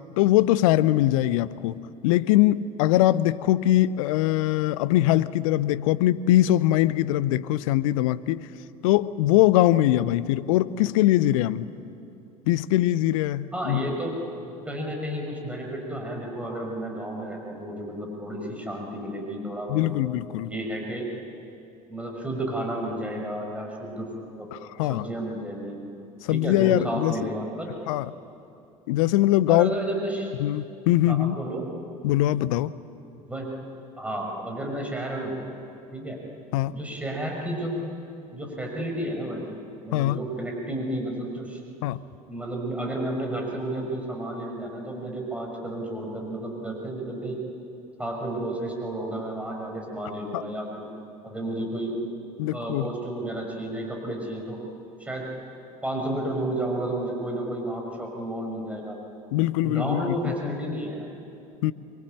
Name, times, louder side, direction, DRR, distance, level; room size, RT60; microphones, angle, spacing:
voice 1, 0.2-8.5 8.8-11.7 12.5-13.8 19.7-20.5 24.5-25.0 26.2-27.3 27.9-28.1 28.9-29.7 30.4-31.3 32.0-32.7 36.5-36.7 39.9-40.2 41.8-42.0 50.3-50.4 52.4-52.9 59.3-60.3 61.6-61.7, left 14 dB, 65° left, 16 dB, 0.8 m, -22 dB
voice 2, 13.5-19.9 20.4-21.1 21.9-24.1 24.3-24.5 24.9-25.8 26.3-27.8 29.5-30.3 31.1-31.7 33.2-33.5 34.0-35.4 35.9-36.2 36.7-37.8 38.3-39.5 39.8-41.6 42.3-47.4 48.0-50.9 51.2-52.0 52.5-54.6 55.0-55.3 55.8-59.0 59.6-61.1, right 1 dB, 5° right, 0 dB, 6.1 m, -32 dB
26.5 x 23.0 x 9.1 m, 2.6 s
figure-of-eight pair, 65°, 19 cm